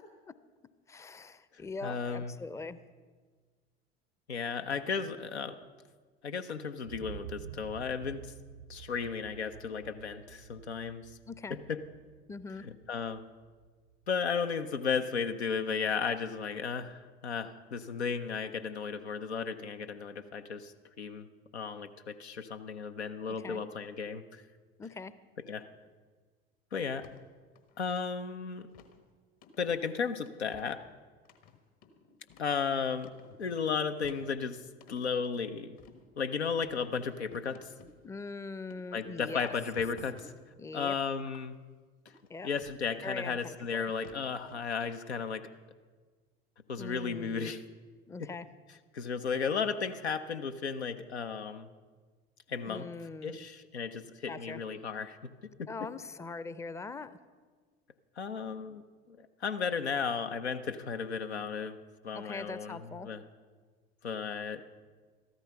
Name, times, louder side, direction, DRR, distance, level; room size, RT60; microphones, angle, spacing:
voice 1, 0.9-2.8 11.3-11.6 12.3-12.6 23.3-23.6 24.8-25.1 38.0-39.5 40.6-40.9 42.3-42.5 43.0-43.9 46.8-47.5 48.1-48.5 52.6-53.4 54.3-54.6 55.7-57.2 62.1-63.1, left 3 dB, 10° left, 15 dB, 0.5 m, -42 dB
voice 2, 1.5-2.3 4.3-5.6 6.2-8.3 8.7-11.1 11.7-11.8 12.6-13.2 14.1-21.3 21.5-24.4 25.5-25.7 26.7-27.1 27.8-28.7 29.6-30.8 32.4-33.1 33.4-35.8 36.2-37.7 38.9-40.3 40.7-41.6 42.4-45.5 46.7-47.6 48.2-48.3 48.9-51.7 52.5-52.9 53.2-55.3 55.6-55.7 58.2-58.8 59.1-62.8 63.0-63.2 64.0-64.6, left 6 dB, 85° left, 8 dB, 0.7 m, -34 dB
sound 1, 6.8-14.7 15.2-15.3, right 9 dB, 80° right, 0.7 m, -50 dB
sound 2, 27.0-27.2 27.6-28.0 28.7-29.0 29.4-29.9 30.3-30.8 31.3-32.6 32.9-33.5 33.8-35.1 35.8-36.1 36.6-36.8 37.3-38.0 38.7-38.8 39.2-40.3 42.1-42.8 43.7-43.8 44.0-44.6, left 6 dB, 55° left, 1.4 m, -55 dB
14.0 x 13.0 x 5.8 m, 1.5 s
figure-of-eight pair, 65°, 32 cm